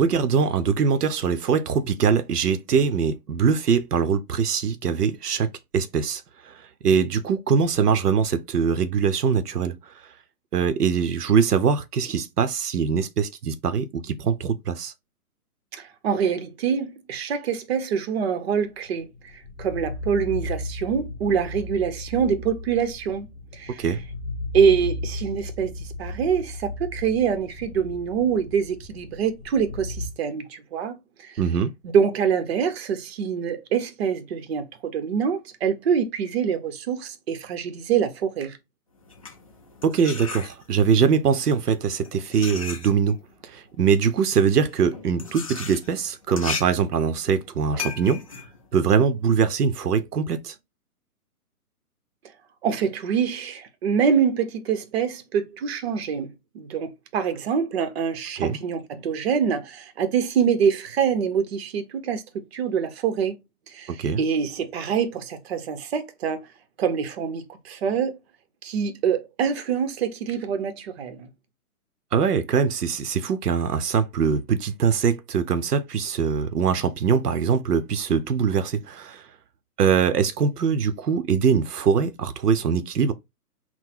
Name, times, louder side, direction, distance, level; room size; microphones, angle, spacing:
voice 1, 0.0-6.5 6.8-10.0 10.5-14.9 23.8-24.0 31.4-31.7 39.8-43.2 43.4-48.2 48.7-50.5 58.4-58.6 64.0-64.2 72.1-79.3 79.8-83.1, right 6 dB, 85° right, 0.8 m, -22 dB
voice 2, 15.7-23.3 23.5-23.8 24.5-30.9 31.2-31.3 31.9-38.6 52.6-62.2 62.5-63.4 63.7-66.4 66.8-68.2 68.6-71.3, right 7 dB, 40° right, 0.8 m, -25 dB
sound 1, 19.0-30.1, left 2 dB, 5° left, 1.5 m, -35 dB
sound 2, 39.0-41.0 41.7-49.6, left 5 dB, 25° left, 0.4 m, -36 dB
3.9 x 2.1 x 4.3 m
hypercardioid pair, 150°, 46 cm